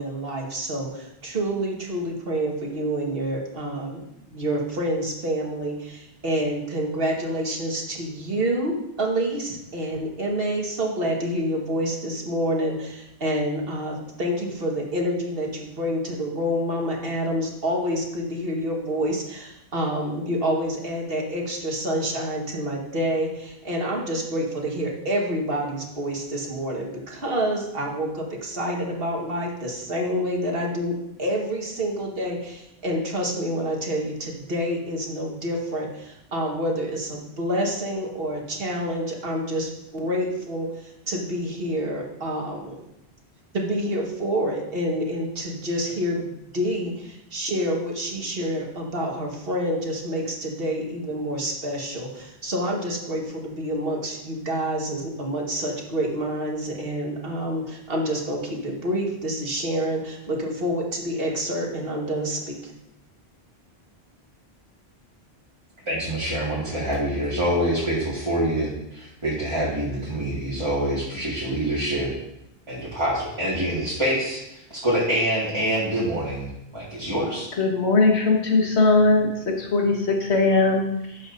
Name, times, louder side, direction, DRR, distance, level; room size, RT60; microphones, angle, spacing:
voice 1, 0.0-4.1 4.3-42.8 43.5-62.7, equal, 60° right, 0 dB, 1.7 m, -28 dB
voice 2, 65.9-72.1 72.7-77.5, right 1 dB, 25° right, -7 dB, 1.9 m, -26 dB
voice 3, 77.6-81.2, left 3 dB, 85° left, 0 dB, 1.8 m, -20 dB
12.0 x 7.4 x 2.6 m, 0.86 s
omnidirectional pair, 1.1 m